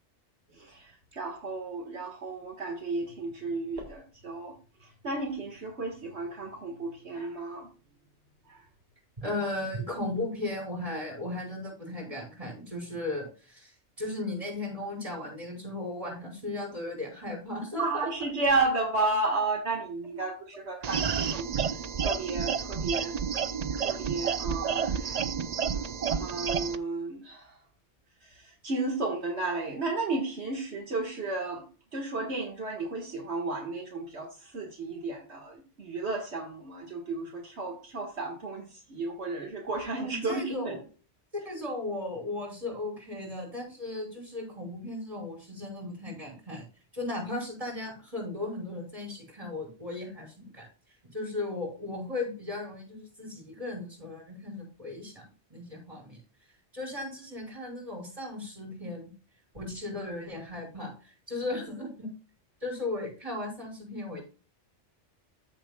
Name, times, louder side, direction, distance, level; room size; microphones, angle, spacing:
voice 1, 0.5-4.6 4.8-7.7 8.5-8.6 17.8-21.8 22.0-23.1 23.8-25.2 25.7-25.8 26.1-27.5 28.2-31.7 31.9-40.8, right 3 dB, 70° right, 1.9 m, -33 dB
voice 2, 9.2-18.1 40.0-40.7 41.5-46.6 46.9-50.7 51.1-56.2 56.7-59.0 59.5-62.1 62.6-64.2, left 2 dB, 30° right, 5.3 m, -36 dB
sound 1, 20.8-26.8, right 7 dB, 50° right, 0.5 m, -30 dB
14.0 x 7.0 x 2.3 m
omnidirectional pair, 1.2 m